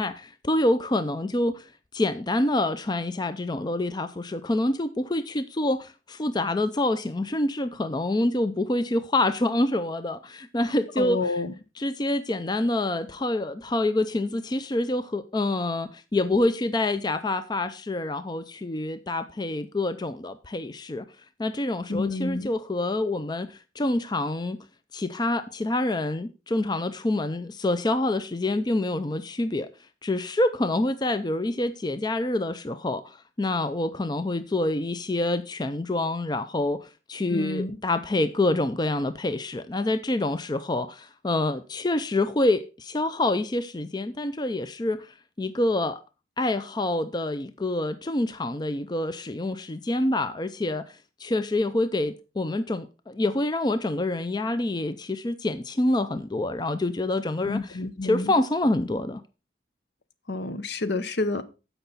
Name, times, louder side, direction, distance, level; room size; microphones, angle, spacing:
voice 1, 0.0-11.4 11.8-21.0 21.4-24.6 24.9-29.7 30.0-46.0 46.4-57.8 58.0-59.2, left 2 dB, 20° left, 0.4 m, -27 dB
voice 2, 11.0-11.5 21.9-22.5 37.3-37.8 57.4-58.3 60.3-61.4, left 3 dB, 65° left, 0.9 m, -29 dB
15.0 x 5.6 x 4.0 m
head